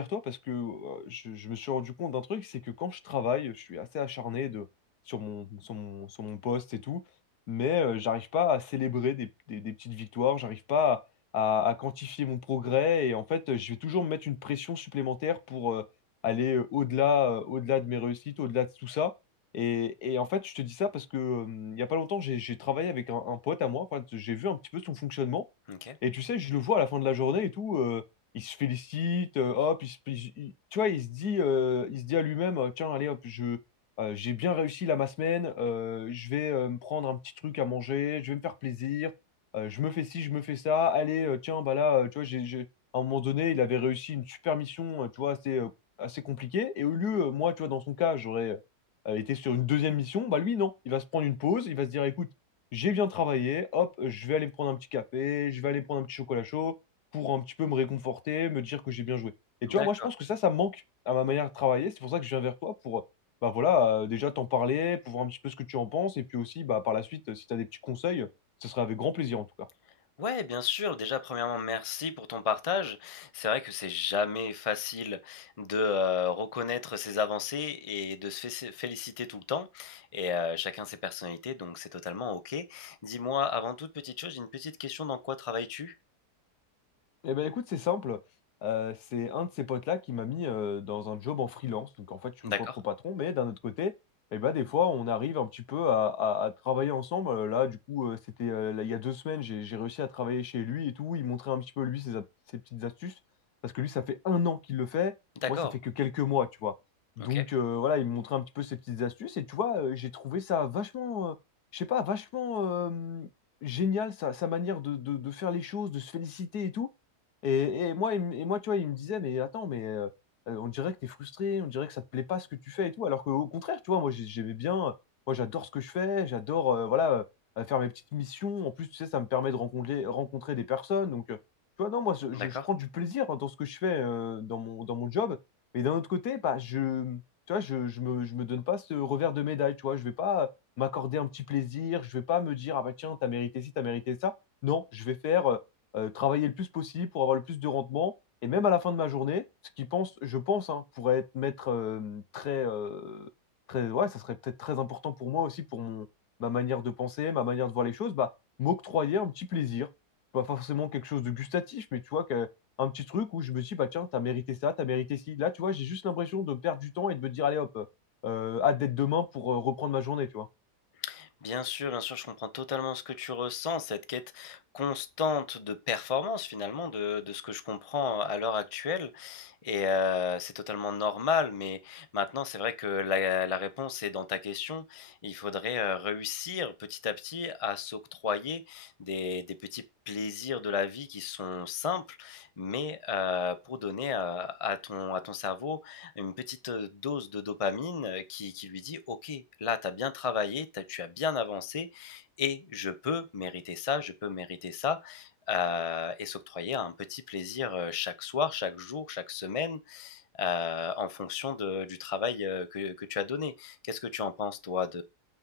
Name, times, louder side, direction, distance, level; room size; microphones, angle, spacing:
voice 1, 0.0-4.7 5.1-7.0 7.5-11.0 11.3-15.9 16.2-19.1 19.5-25.4 26.0-28.0 28.3-33.6 34.0-39.1 39.5-42.7 42.9-45.7 46.0-48.6 49.0-52.3 52.7-56.7 57.1-59.3 59.6-63.0 63.4-68.3 68.6-69.5 87.2-88.2 88.6-93.9 94.3-102.3 102.5-103.1 103.6-105.1 105.5-105.6 105.8-106.7 107.2-111.4 111.7-113.3 113.6-116.9 117.4-120.1 120.5-124.9 125.3-127.2 127.6-131.4 131.8-135.4 135.7-137.2 137.5-140.5 140.8-144.3 144.6-145.6 145.9-148.1 148.4-149.4 149.8-153.3 153.7-156.1 156.4-158.3 158.6-159.9 160.3-162.5 162.8-167.9 168.2-170.5, left 8 dB, 70° left, 1.4 m, -30 dB
voice 2, 59.7-60.1 70.2-85.9 92.4-92.8 105.4-105.7 107.2-107.4 132.4-132.7 171.0-215.0, left 6 dB, 35° left, 0.5 m, -33 dB
8.5 x 4.8 x 5.4 m
omnidirectional pair, 1.7 m